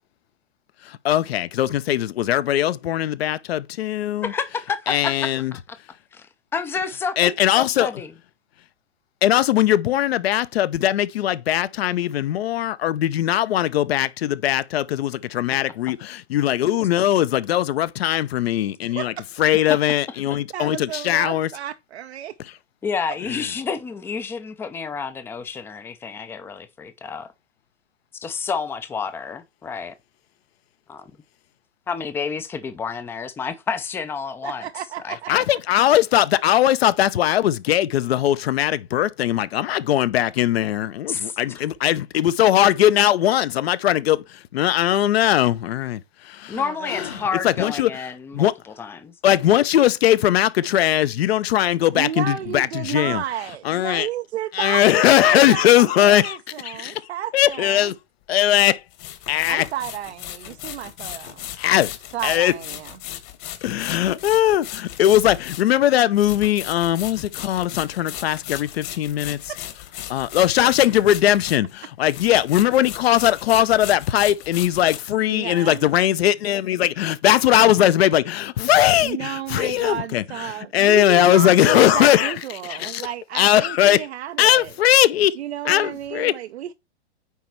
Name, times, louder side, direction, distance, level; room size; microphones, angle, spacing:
voice 1, 0.9-4.3 4.9-5.5 7.2-7.9 9.2-19.1 19.4-21.5 23.3-23.4 35.3-46.6 46.9-47.1 47.4-47.9 48.3-48.5 49.2-53.2 53.6-54.1 54.5-56.4 56.6-57.0 57.3-57.9 58.3-58.8 59.3-59.6 61.6-61.9 62.2-62.5 63.6-69.4 70.1-82.3 82.7-83.1 83.3-84.1 84.4-85.4 85.6-86.3, left 12 dB, 60° left, 0.7 m, -19 dB
voice 2, 4.2-5.6 6.1-8.1 19.6-19.8 20.3-20.4 22.8-27.3 28.2-29.9 30.9-31.0 31.9-34.7 35.0-35.4 41.1-41.6 46.5-49.1, left 5 dB, 5° left, 0.4 m, -30 dB
voice 3, 20.5-22.3 34.4-35.6 46.5-47.3 51.9-57.9 59.5-61.5 62.1-63.0 75.3-75.9 79.0-84.7 85.4-86.7, right 11 dB, 65° right, 0.7 m, -32 dB
sound 1, 57.5-57.6 58.9-71.8 72.0-75.0, left 12 dB, 45° left, 1.4 m, -37 dB
9.2 x 3.1 x 4.4 m
hypercardioid pair, 130°, 34 cm